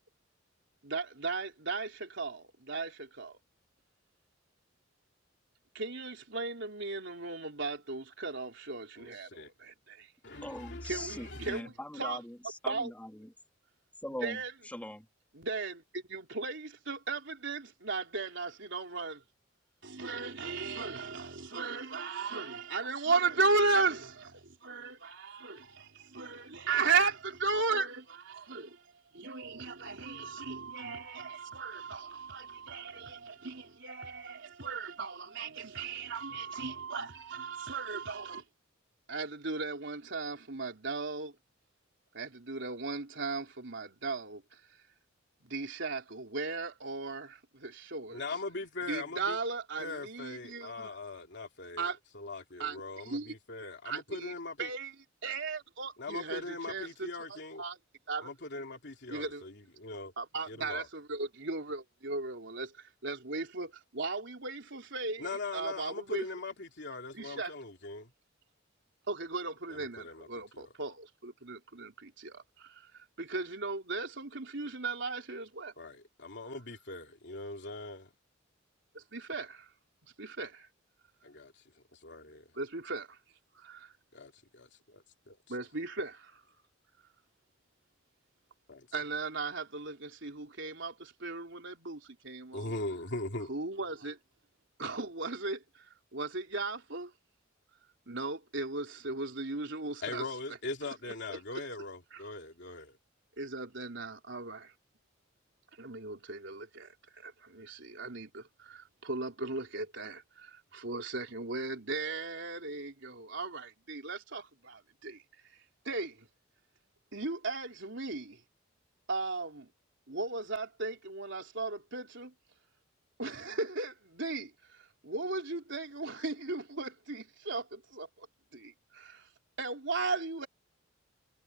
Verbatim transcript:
Daishakal, Daishakal. Can you explain to me in the room about those cutoff shorts you had on that day? Oh, can we, can we I'm talk in the about I'm in the audience. Shalom. Dan, Shalom. Dan, can you place the evidence? Not Dan, I see, don't run. I didn't want to do this. I had to do it. You ain't never had shit, yeah. Swerve on him, fuck your daddy in the pen, yeah. Swerve on him, acting bad, I'm that G, what? Swerve on him. I had to do that one time for my dog. I had to do that one time for my dog. D Shackle, where are the shorts? Now I'm gonna be fair. D I'm Dollar, be fair, I need Fade. you. Uh, uh, not Fade. Salakia, bro. I'm gonna be fair. I'm gonna put it in my P T R. Now I'm gonna put it in my P T R, King. I'm gonna put it in my P T R, so you, you know. Uh, uh, nah, that's a real. You're real. You're a real one. Let's let's wait for while we wait for Fade. No, no, no. Um, I'm gonna put it in my P T R. That's what I'm telling you, King. Okay, go ahead and put it in there. Go ahead and pause. Put it, put it, put it in P T R. Because, you know, there's some confusion that lies here as well. Right. I'm, I'm going to be fair. You know what I'm saying? Let's be fair. Let's be fair. I got you. It's right here. Let's be fair. Got you, got you, got you. Got you. Let's be fair. Thanks. And then I have to look and see who came out the spirit when that Boosie came on. Who was it? Who was it? Was it Yafa? Nope. It was it was the usual suspect. Hey, Ro, it's, it's up there now. Go ahead, Ro. Go ahead, go ahead. It's up there now. All right. Let me go take a look at that. Let me see. I need to pull up and look at that for a second. Where there they go. All right, D. Let's talk about it, D. D. You asked me, um, what was I thinking when I saw the picture? D. What was you thinking when you put these shorts on, D? And why do you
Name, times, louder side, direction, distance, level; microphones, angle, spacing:
voice 1, 0.8-3.4 5.7-10.1 10.8-12.2 12.7-12.9 14.2-14.5 15.3-19.2 19.8-28.8 29.1-38.4 39.1-41.3 42.1-44.4 45.5-48.2 48.9-50.9 51.8-52.0 52.6-53.3 53.8-54.3 54.6-54.9 55.2-57.8 58.1-58.3 59.1-59.4 60.2-66.2 67.1-67.5 69.1-72.8 73.2-75.7 78.9-79.7 80.2-80.7 82.5-83.1 83.5-83.9 85.5-86.4 88.9-92.8 93.5-94.2 94.8-95.6 96.1-97.1 98.1-100.2 101.3-101.4 102.1-102.2 103.4-104.7 105.8-115.2 115.8-116.3 117.1-118.4 119.1-119.7 120.1-122.3 123.2-124.5 125.0-128.3 128.5-129.2 129.6-130.5, right 3 dB, 65° right, 4.2 m, -36 dB
voice 2, 9.0-9.5 10.2-11.6 48.1-49.4 49.8-54.7 56.0-57.6 58.2-60.1 60.5-60.9 65.2-68.1 69.7-70.3 70.5-70.7 75.8-78.1 81.2-81.5 81.9-82.5 84.1-85.4 88.7-88.9 92.5-93.5 100.0-102.9, left 2 dB, 65° left, 3.0 m, -41 dB
voice 3, 10.4-13.3 14.0-15.1, left 1 dB, 10° left, 3.4 m, -42 dB
head